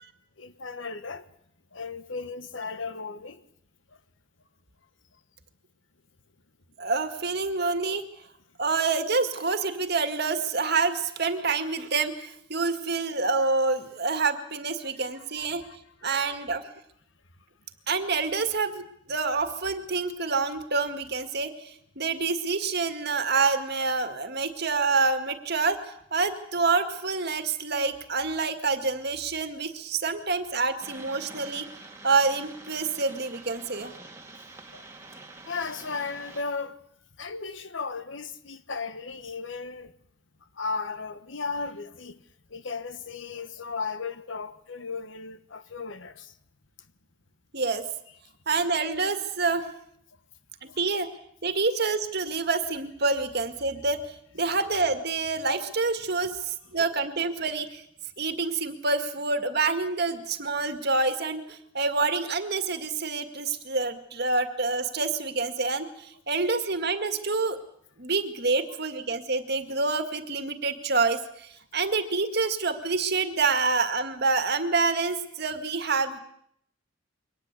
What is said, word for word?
if an elder and feeling sad or lonely. Uh, feeling lonely, uh, just go sit with your elders, have spend time with them. You will feel uh, happiness, we can see. And and elders have uh, often think long term, we can say. Their decision uh, are ma- mature, mature or thoughtfulness, like unlike our generation, which sometimes acts emotionally or impulsively, we can say. Yeah, so and uh, and we should always speak kindly, even are we are busy. We can say so. I will talk to you in a few minutes. Yes, and elders. Uh, Te- they teach us to live a simple, we can say. They, they have the their lifestyle shows the contemporary eating simple food, valuing the small joys, and avoiding unnecessary tr- tr- tr- stress, we can say. And elders remind us to be grateful, we can say. They grow up with limited choice, and they teach us to appreciate the um, imbalance we have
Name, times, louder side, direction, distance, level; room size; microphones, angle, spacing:
voice 1, 0.4-1.3 1.7-3.4 12.6-12.7 15.0-15.5 34.7-34.8 35.5-36.8 37.2-39.9 40.5-42.2 42.5-46.3 50.7-50.8, left 4 dB, 65° left, 1.2 m, -35 dB
voice 2, 6.8-8.1 8.6-15.6 16.0-16.7 17.9-31.7 32.0-33.9 47.5-47.9 48.5-49.7 50.6-51.1 51.4-57.8 58.2-67.6 68.0-76.2, right 4 dB, 55° right, 1.9 m, -27 dB
Old Radio Tuning Wave, 30.8-36.4, right 2 dB, 15° right, 2.3 m, -46 dB
23.0 x 19.0 x 8.3 m
head